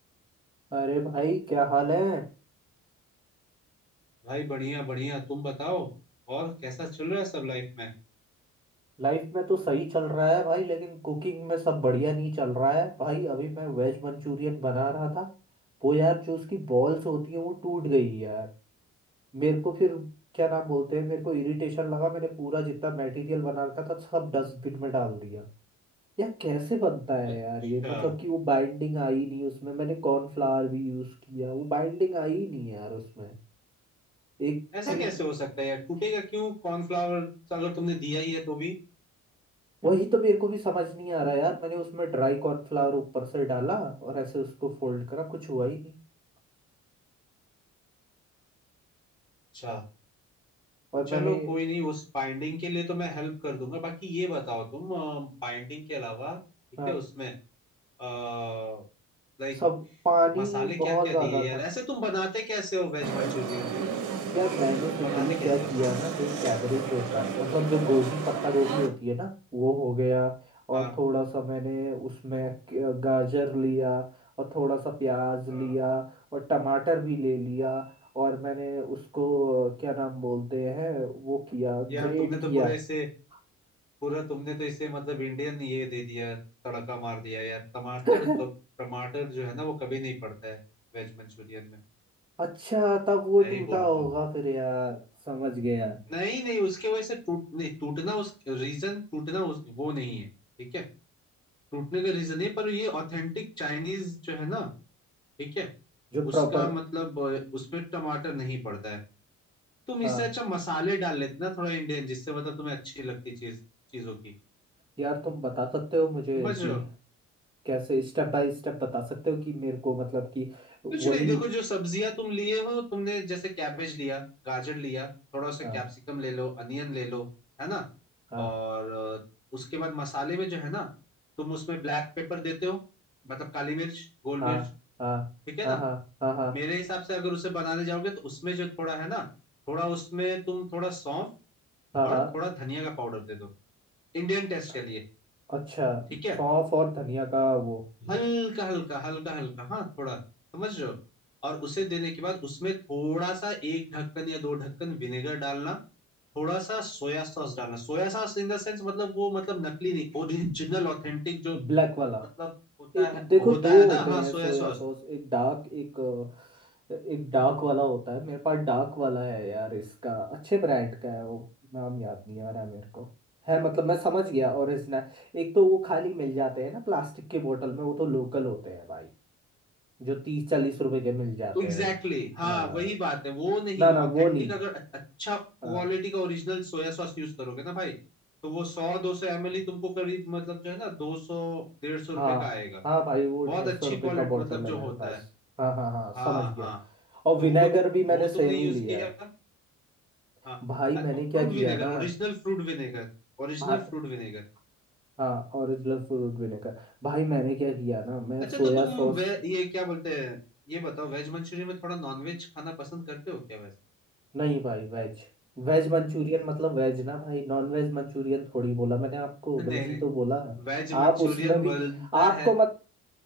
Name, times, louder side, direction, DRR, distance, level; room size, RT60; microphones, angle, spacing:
voice 1, 0.7-2.3 9.0-15.3 15.8-18.5 19.3-20.1 20.3-25.4 26.2-33.3 34.4-34.6 34.9-35.1 39.8-45.9 50.9-51.5 56.8-57.0 59.6-59.8 60.0-61.6 64.3-70.3 70.7-74.1 74.4-76.1 76.3-82.7 88.0-88.4 92.4-95.0 95.3-96.0 106.1-106.7 110.0-110.2 115.0-116.8 117.6-121.4 125.6-125.8 128.3-128.5 134.4-134.7 135.0-135.2 135.6-136.6 141.9-142.3 145.5-146.0 146.4-147.8 161.5-162.2 162.9-166.5 166.9-171.4 171.7-173.1 173.4-179.1 180.0-181.9 182.4-182.8 183.8-184.5 185.6-185.8 192.2-192.5 192.8-195.1 195.6-196.7 197.2-199.1 200.6-202.1 203.6-203.8 205.2-209.2 214.3-215.3 215.6-220.6 220.9-221.7 222.1-222.7, right 1 dB, 15° right, 1 dB, 2.3 m, -27 dB
voice 2, 4.2-5.9 6.3-7.9 27.8-28.1 34.7-38.7 49.5-49.8 51.1-56.4 56.8-57.3 58.0-58.8 59.4-59.6 60.3-63.7 65.0-65.7 70.7-70.9 75.5-75.8 81.9-83.1 84.0-86.4 86.6-88.5 88.8-90.6 90.9-91.8 93.4-94.0 96.1-100.3 100.7-100.8 101.7-104.7 105.4-105.7 106.2-109.0 109.9-113.6 113.9-114.3 116.3-116.8 120.9-127.3 127.6-127.8 128.4-129.2 129.5-130.9 131.4-132.8 133.3-134.6 135.6-135.8 136.5-139.2 139.7-141.3 142.0-143.5 144.1-145.0 146.2-146.4 148.0-150.2 150.5-150.9 151.4-155.8 156.3-161.6 162.4-162.5 162.8-164.8 181.5-184.7 185.2-187.9 188.4-192.8 193.5-195.2 196.1-196.8 197.4-197.7 198.1-199.3 200.4-200.6 200.9-201.0 201.3-203.1 203.4-204.4 208.4-210.4 210.7-213.7 219.6-220.0 220.6-222.7, left 1 dB, 15° left, -1 dB, 3.4 m, -32 dB
sound 1, 63.0-68.9, right 7 dB, 85° right, 1.3 m, -32 dB
7.9 x 3.5 x 4.2 m, 0.31 s
cardioid pair, 90°, 30 cm